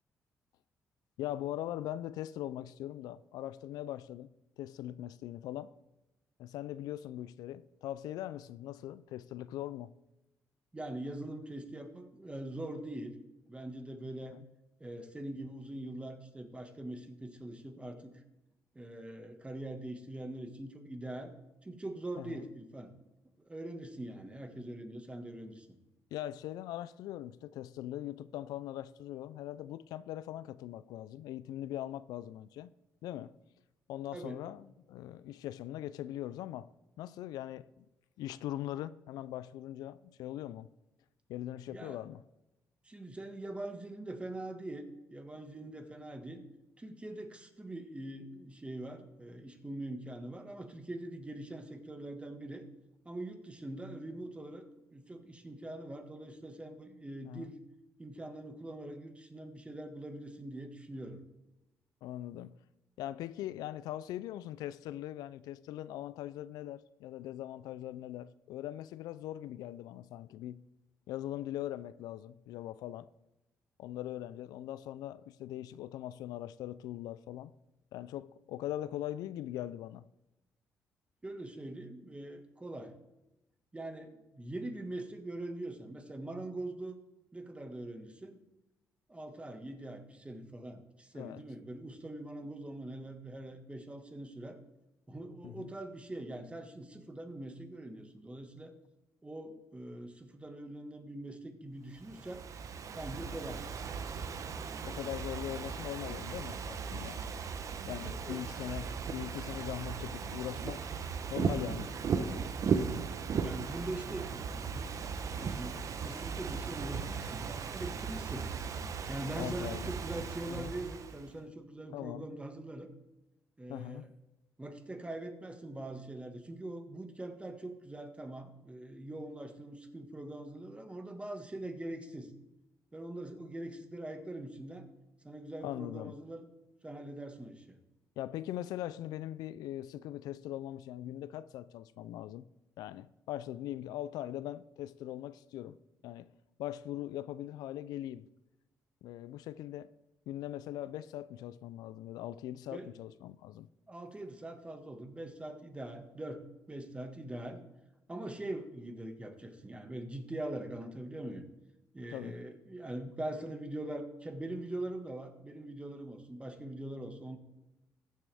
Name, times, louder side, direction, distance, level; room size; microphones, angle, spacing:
voice 1, 1.2-4.3 4.6-5.7 6.4-9.9 14.3-14.4 22.2-22.5 26.1-32.7 33.0-33.3 33.9-36.7 37.0-37.8 38.2-40.7 41.3-42.2 57.3-57.5 62.0-62.6 63.0-70.6 71.1-73.1 73.8-77.5 77.9-80.1 91.1-91.4 95.4-95.7 104.8-107.2 107.9-110.9 111.3-112.5 119.4-119.9 120.5-120.7 121.9-122.3 123.7-124.1 135.6-136.1 138.2-142.4 142.8-145.8 146.0-146.3 146.6-148.3 149.0-149.9 150.3-153.7 162.1-162.4, left 13 dB, 85° left, 0.3 m, -41 dB
voice 2, 10.7-13.1 13.5-14.4 14.8-18.1 18.7-21.3 21.6-22.9 23.4-25.7 34.1-34.4 41.7-42.0 42.8-46.4 46.8-52.6 53.0-54.6 54.9-57.6 58.0-61.2 81.2-82.9 83.7-87.0 87.3-88.4 89.1-94.6 95.1-98.7 99.2-102.4 102.9-103.7 104.9-105.1 107.8-108.5 113.3-114.9 115.4-118.5 119.1-122.9 123.6-124.1 124.6-132.3 132.9-134.9 135.2-136.5 136.8-137.8 152.7-152.9 153.9-156.4 156.7-157.6 158.1-161.4 161.9-167.4, right 1 dB, 20° right, 1.6 m, -43 dB
Ocean / Fireworks, 102.0-121.3, right 6 dB, 55° right, 0.8 m, -37 dB
15.0 x 7.5 x 3.5 m
supercardioid pair, 70°, 7 cm